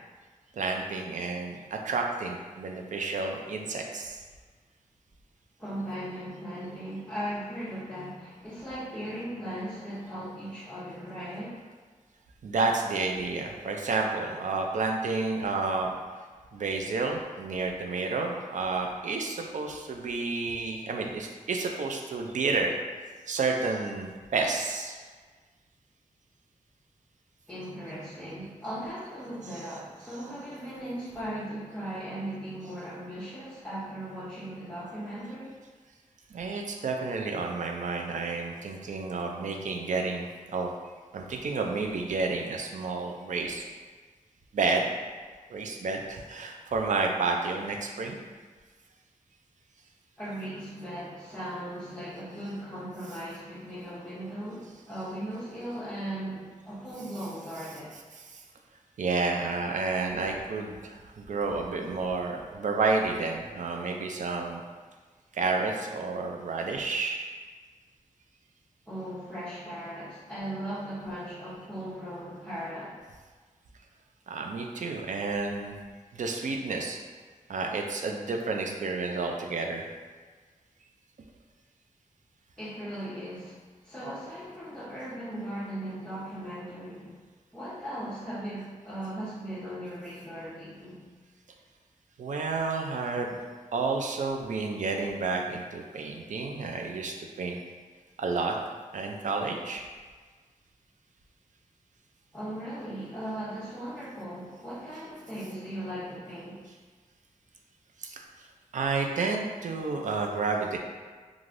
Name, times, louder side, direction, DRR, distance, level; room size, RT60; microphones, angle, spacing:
voice 1, 0.5-4.2 12.4-15.9 16.5-22.7 23.3-25.0 36.3-40.3 40.5-40.7 41.1-43.6 44.5-44.9 45.5-48.2 58.3-58.4 59.0-64.6 65.3-67.3 74.3-75.8 76.1-77.0 77.5-79.8 92.2-93.4 93.7-97.6 98.2-98.5 98.9-99.8 108.0-108.2 108.7-110.8, right 3 dB, 65° right, 2 dB, 0.4 m, -30 dB
voice 2, 5.6-11.6 27.5-35.5 50.2-57.9 68.9-73.0 82.6-83.6 83.8-87.2 87.5-91.0 102.3-106.7, right 1 dB, 5° left, -12 dB, 0.7 m, -38 dB
3.2 x 2.4 x 2.5 m, 1.5 s
wide cardioid pair, 110°, 14 cm